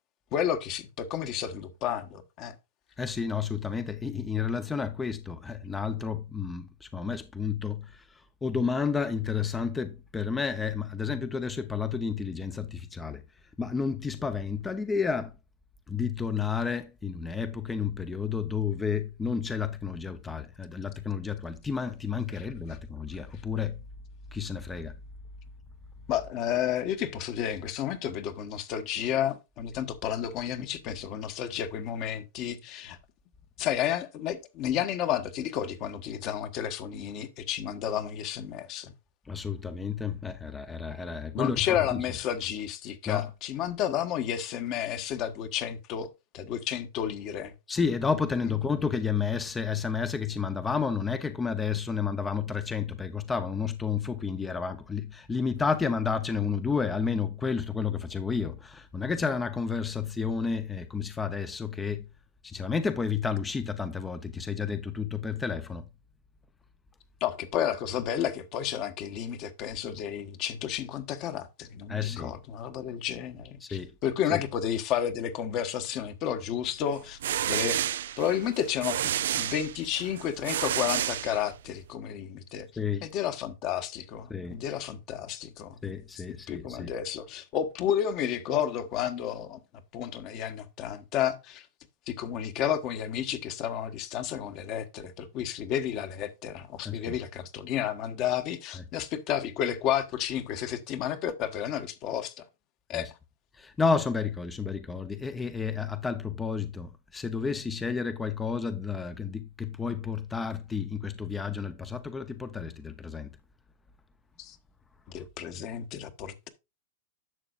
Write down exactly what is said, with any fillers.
quello che si, per come ti sta sviluppando. Eh. Eh sì, no, assolutamente. I- In relazione a questo, eh, un altro, mh, secondo me, spunto o domanda interessante per me è, ma ad esempio tu adesso hai parlato di intelligenza artificiale, ma non ti spaventa l'idea di tornare in un'epoca, in un periodo dove non c'è la tecnologia attuale, eh, la tecnologia attuale? Ti, man- ti mancherebbe la tecnologia, oppure chi se ne frega? Ma eh, io ti posso dire, in questo momento vedo con nostalgia, ogni tanto parlando con gli amici, penso con nostalgia a quei momenti. Sai, ai- ne- negli anni novanta ti ricordi quando utilizzavamo i telefonini e ci mandavamo gli S M S? Assolutamente. Eh, era, era- era- Non quello c'era la ricordo, sì. messaggistica, No? ci mandavamo gli S M S da duecento, da duecento lire. Sì, e dopo tenendo conto che gli M S, S M S che ci mandavamo non è che come adesso ne mandavamo trecento perché costavano uno stonfo, quindi eravamo li- limitati a mandarcene uno o due, almeno questo è quello che facevo io. Non è che c'era una conversazione eh, come si fa adesso che sinceramente puoi evitare l'uscita tante volte, ti sei già detto tutto per telefono. No, che poi la cosa bella è che poi c'era anche il limite, penso, dei centocinquanta caratteri, non mi Eh sì, ricordo, una roba del genere. sì, Per cui non è sì. che potevi fare delle conversazioni, però giusto, delle- probabilmente c'erano venticinque, trenta o quaranta caratteri come limite. Sì, Ed era fantastico, sì, ed era fantastico, sì, sì, più sì, come sì. adesso. Oppure io mi ricordo quando, appunto, negli anni ottanta si comunicava con gli amici che stavano a distanza con le lettere, per cui scrivevi la lettera o Eh sì, scrivevi la cartolina, la mandavi eh. e aspettavi quelle quattro, cinque, sei settimane per avere una risposta. Eh sì. Eh, No, sono bei ricordi, sono bei ricordi. E, e- e a a tal proposito, se dovessi scegliere qualcosa da- che di- che puoi portarti in questo viaggio nel passato, cosa ti porteresti del presente? del presente da portare.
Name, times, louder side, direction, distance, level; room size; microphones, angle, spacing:
voice 1, 0.3-2.5 22.3-22.8 26.1-33.0 33.6-38.9 41.3-47.5 48.4-48.5 67.2-77.2 77.4-77.8 78.2-79.1 79.4-82.7 83.0-85.8 86.5-89.6 89.9-91.7 92.1-102.4 102.9-103.1 114.4-114.6 115.1-116.5, left 10 dB, 40° left, 1.3 m, -31 dB
voice 2, 3.0-8.0 8.4-13.2 13.6-15.3 15.9-23.8 24.3-24.9 39.3-42.0 43.1-43.3 47.7-62.0 62.4-65.9 71.9-72.4 73.6-73.9 74.3-74.4 82.8-83.1 84.3-84.6 85.8-86.9 96.8-97.2 102.9-103.1 103.6-113.3, left 5 dB, 15° left, 0.7 m, -31 dB
sound 1, 76.9-81.8, right 11 dB, 75° right, 0.4 m, -31 dB
11.0 x 7.0 x 2.5 m
hypercardioid pair, 130°, 0 cm